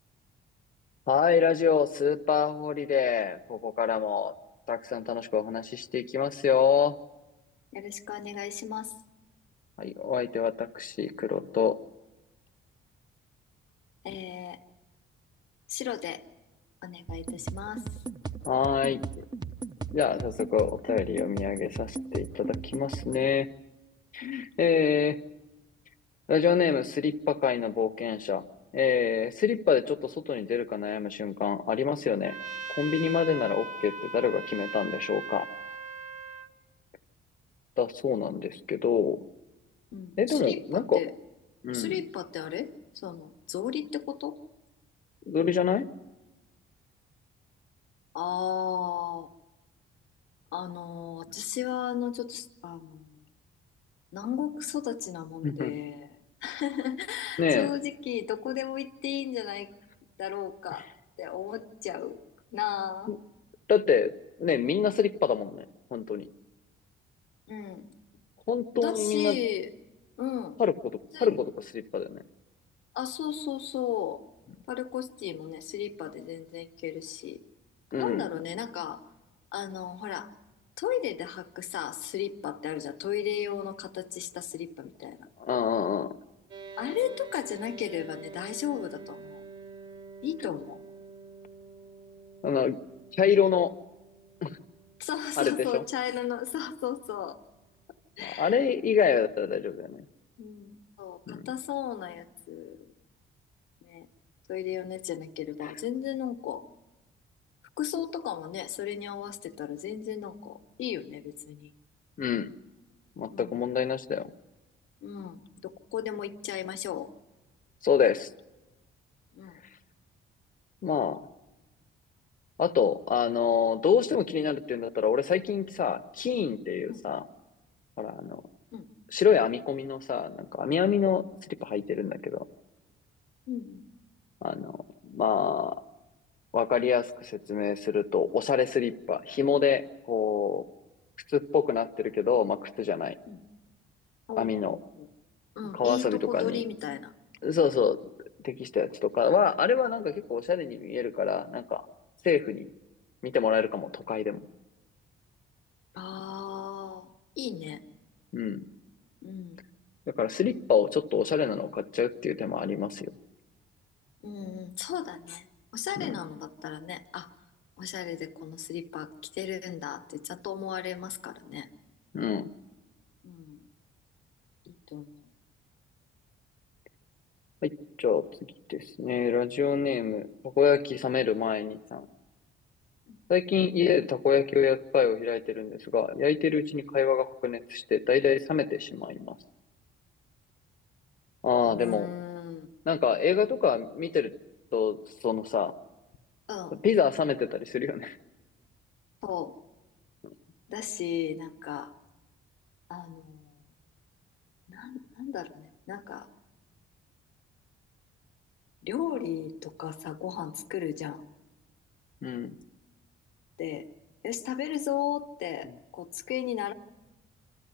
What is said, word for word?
はい、ラジオスーパーホリデー。ここからもたくさん楽しくお話ししていきますよ。よろしくお願いします。はい、お相手私、黒と、えー、白でお願いいたします。はーい。じゃあ、早速お便り読み上げさせていただきますね。えー、ラジオネームスリッパ界の冒険者。えー、スリッパでちょっと外に出るか悩む瞬間ありますよね。コンビニまでなら OK って誰が決めたんでしょうか。だそうなんですけど、うん、え、でもなんか、うん、スリッパってあれその、草履ってこと？草履じゃない？ああ、あの、私はあの、ちょっと、あの、南国育ちなもんで、正ね直どこでも行っていいんじゃないだろうかって思っちゃうなえ。ぁ。だってね、みんなスリッパだもんね。本当に。うん。本当だにみんな、し、うん。パルコとか、パルコとかスリッパだよね。あ、そうそうそう。パルコシティもね、スリッパで全然行けるし。うなんだろうん。ね、なんか、あの、ほら、トイレで履くさ、スリッパってあるじゃん。トイレ用の形したスリッパみたいな。うんうんうん。あれとかじゃなければね、大丈夫だと思う。いいと思う。あの、茶色の、そうそうそう、あれでしょ？茶色の、そうそうそあれ以外だったら大丈夫だよね。う。うん、そう、うん。硬そうなやつ、ね、トイレ用のやつじゃなければ、全然なんか、服装とかもね、それに合わせてたら全然なんか、いいよね、別に。うん。全うん。く問題なしだよ。うん。どこでも行っちゃいましょそうです。う。うん。まあ、あと、あの、どうしても気になるっていうんだったら、俺最近さ、キーンっていううん。さ、ほら、あの、うん。白い編み込みのさ、なんか編み編みのスリッパ履いてるんだけど、うん。あの、まあ、わかりやすく説明すると、おしゃれスリッパ。紐で、こう、靴っぽくなってるけど、まあ、靴じゃない。うん。網のおー。うん。川いい遊びととこ取りかに、みたいな。そうそう、適したやつとかは、あれはなんか結構おしゃれに見えるから、なんか、セーフに見てもらえるかも、都会でも。ああ、いいね。うん。うん。だからスリッパをちょっとおしゃれなのを買っちゃうっていう手もありますよ。うんうん、そうだね。おしゃうん。れなのだったらね、あ、おしゃれでこのスリッパ着てるんだってちゃんと思われますからね。うん。うん、いいと思う。はい、じゃあ次ですね。ラジオネーム、たこ焼き冷める前にさん。最近家でたこ焼きを焼く会を開いてるんですが、焼いてるうちに会話が白熱して、だいたい冷めてしまいます。ああ、うでも、ーん。なんか映画とか見てると、そのさ、うん。ピザ冷めてたりするよね。そう。だし、なんか、あの、なん、なんだろうね。なんか、料理とかさ、ご飯作るじゃん。うん。で、よし、食べるぞーって、こう、机に並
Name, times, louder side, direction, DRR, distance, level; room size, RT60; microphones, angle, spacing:
voice 1, 1.1-4.3 4.7-6.9 9.8-11.8 18.5-19.2 19.9-23.5 24.1-25.2 26.3-28.4 28.7-32.4 32.7-35.5 37.8-39.2 40.2-41.0 41.6-41.9 45.3-45.9 55.4-55.7 57.4-57.7 63.1-63.2 63.7-64.1 64.4-65.6 65.9-66.3 68.5-69.4 70.6-70.7 71.2-72.2 77.9-78.3 85.4-86.1 92.4-92.8 93.1-93.7 94.4-94.6 95.4-95.8 98.2-100.1 101.3-101.4 112.2-112.5 113.2-114.3 117.8-118.3 120.8-121.2 122.6-127.2 128.0-128.4 129.1-132.5 134.4-135.8 136.5-139.8 140.1-140.6 141.3-143.1 144.4-144.8 145.8-146.6 147.4-148.0 148.4-151.9 152.2-152.7 153.2-154.5 158.3-158.7 160.1-163.1 166.0-166.1 172.1-172.5 177.6-177.7 178.0-178.2 178.7-180.3 180.6-182.1 183.3-189.4 191.4-192.1 192.9-194.3 194.7-195.0 195.2-195.7 196.8-198.2 212.2-212.6, left 7 dB, 45° left, 13 dB, 0.8 m, -27 dB
voice 2, 7.7-8.9 14.0-14.6 15.7-16.2 16.8-18.0 24.2-24.5 39.9-41.1 41.7-44.4 48.1-49.3 50.5-53.2 54.1-56.1 56.4-59.7 60.2-60.9 61.2-62.2 62.5-63.1 67.5-67.9 68.7-69.7 70.2-70.6 71.1-71.4 72.9-74.2 74.7-77.4 78.0-79.0 79.5-80.3 80.8-85.3 86.8-89.4 90.2-90.8 95.0-97.4 98.2-98.6 100.4-102.9 103.8-104.1 104.5-106.7 107.8-111.7 113.3-113.6 115.0-117.1 119.3-119.6 126.9-127.0 128.7-128.9 133.5-133.9 143.3-143.4 144.3-145.1 145.6-147.1 155.9-157.8 159.2-159.6 164.2-165.5 165.7-167.3 167.8-171.7 173.2-173.6 174.6-175.3 183.1-183.2 191.7-192.7 196.5-196.7 199.2-199.5 200.7-201.9 202.9-203.6 204.7-206.3 208.8-211.2 213.6-213.9 214.2-216.7, left 11 dB, 85° left, 6 dB, 1.0 m, -35 dB
sound 1, 17.1-23.3, right 4 dB, 20° right, 0.7 m, -37 dB
Trumpet, 32.2-36.5, right 4 dB, 40° right, 1.1 m, -39 dB
sound 2, 86.5-98.0, right 4 dB, 75° right, 5.6 m, -48 dB
26.0 x 14.5 x 9.6 m, 1.1 s
cardioid pair, 90°, 20 cm